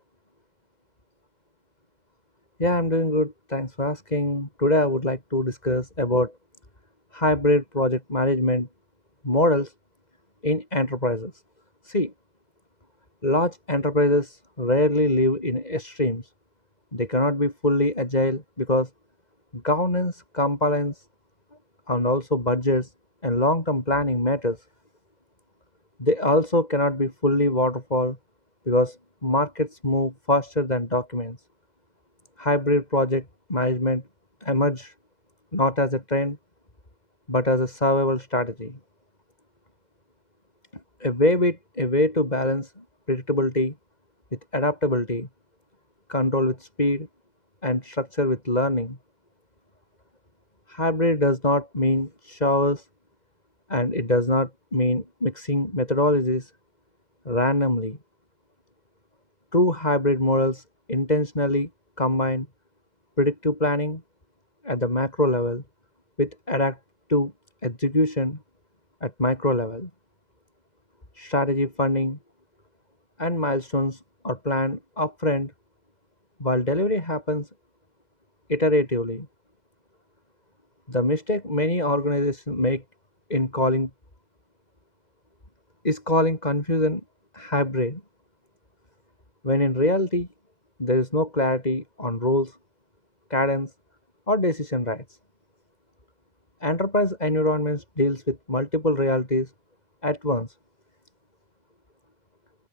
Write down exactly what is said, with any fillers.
Yeah, I'm doing good. Thanks for asking. Today I would like to discuss about hybrid project management models in enterprises. See, large enterprises rarely live in extremes. They cannot be fully agile because governance, compliance, and also budgets and long-term planning matters. They also cannot be fully waterfall because markets move faster than documents. Hybrid project management emerged not as a trend but as a survival strategy, a way, with, a way to balance predictability with adaptability, control with speed, and structure with learning. Hybrid does not mean showers and it does not mean mixing methodologies randomly. True hybrid models intentionally combine predictive planning at the macro level with adaptive execution at micro level. Strategy funding and milestones are planned upfront while delivery happens iteratively. The mistake many organizations make in calling is calling confusion hybrid when in reality there is no clarity on roles, cadence, or decision rights. Enterprise environments deals with multiple realities at once.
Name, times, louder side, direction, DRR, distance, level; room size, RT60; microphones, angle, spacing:
voice 1, 2.6-6.3 7.1-8.7 9.2-9.7 10.4-11.3 11.8-12.1 13.2-16.3 16.9-18.9 19.5-21.0 21.9-22.9 23.2-24.6 26.0-28.2 28.7-29.0 29.2-31.4 32.4-33.2 33.5-34.0 34.4-34.9 35.5-36.4 37.3-38.8 41.0-43.7 44.5-45.3 46.1-47.1 47.6-49.0 50.7-52.8 53.7-56.5 57.3-58.0 59.5-60.6 60.9-61.7 62.0-62.5 63.2-64.0 64.6-65.6 66.2-66.8 67.1-67.3 67.6-68.4 69.0-69.9 71.2-72.2 73.2-75.5 76.4-77.5 78.5-79.3 80.9-82.8 83.3-83.9 85.8-87.0 87.3-88.0 89.4-90.3 90.8-92.6 93.3-93.7 94.3-95.0 96.6-99.5 100.0-100.5, left 1 dB, 30° left, 5.3 m, -23 dB
open air
omnidirectional pair, 1.4 m